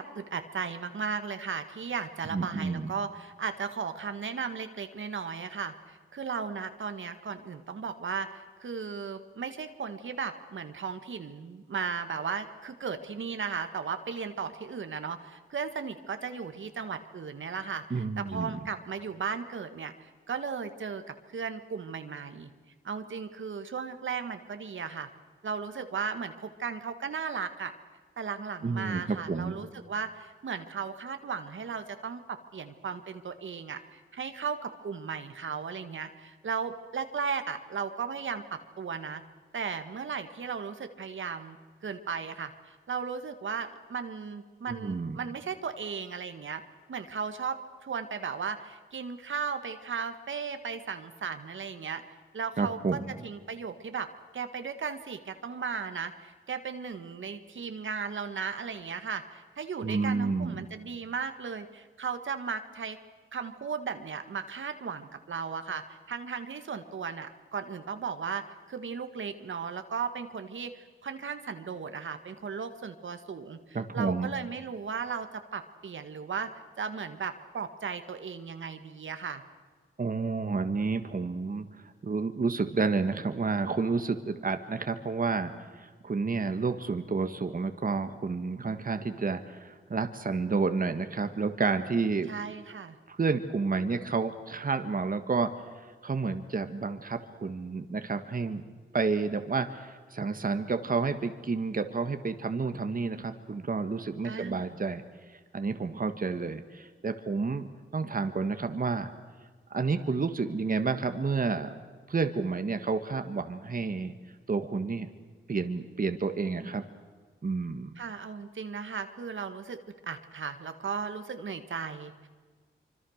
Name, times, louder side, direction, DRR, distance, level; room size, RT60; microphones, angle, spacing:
voice 1, 0.0-22.5 22.8-25.1 25.4-27.7 28.2-38.4 38.8-39.2 39.5-41.6 41.8-46.6 46.9-52.0 52.3-54.1 54.3-63.0 63.3-75.3 75.5-76.5 76.8-79.4 92.3-93.0 104.2-104.8 118.0-119.8 120.1-122.3, right 6 dB, 70° right, 8 dB, 1.8 m, -36 dB
voice 2, 2.3-2.9 17.9-18.5 28.6-29.6 44.7-45.2 52.6-53.0 59.8-60.7 73.7-74.3 80.0-92.3 93.1-95.5 95.8-98.6 98.9-105.0 105.5-109.1 109.7-111.7 112.1-114.1 114.5-115.1 115.5-116.8 117.4-117.9, right 4 dB, 45° right, 8 dB, 1.7 m, -30 dB
25.5 x 25.0 x 6.6 m, 1.5 s
cardioid pair, 80°, 21 cm